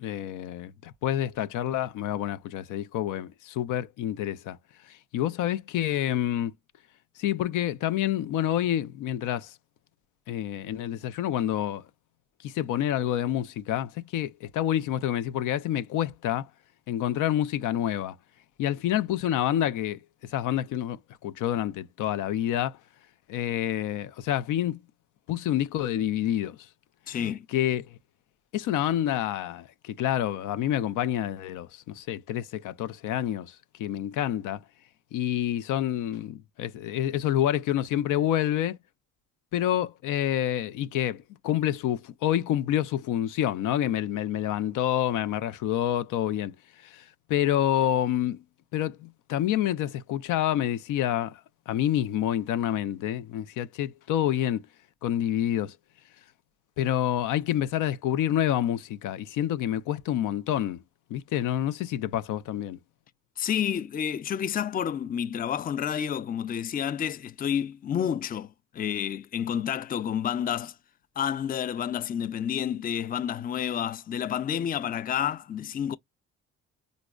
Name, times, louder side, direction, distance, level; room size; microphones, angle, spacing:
voice 1, 0.0-4.6 4.9-6.5 7.2-9.5 10.3-11.8 12.4-16.5 16.9-18.2 18.6-20.0 20.3-22.8 23.3-24.8 25.3-26.6 27.1-28.0 28.5-34.6 35.1-38.8 39.5-46.6 46.8-48.4 48.7-54.6 55.0-55.8 56.8-60.8 61.1-62.8, left 11 dB, 85° left, 0.5 m, -28 dB
voice 2, 27.1-27.5 63.4-70.7 71.2-76.0, left 9 dB, 30° left, 0.4 m, -30 dB
5.1 x 2.0 x 2.3 m
cardioid pair, 90°, 30 cm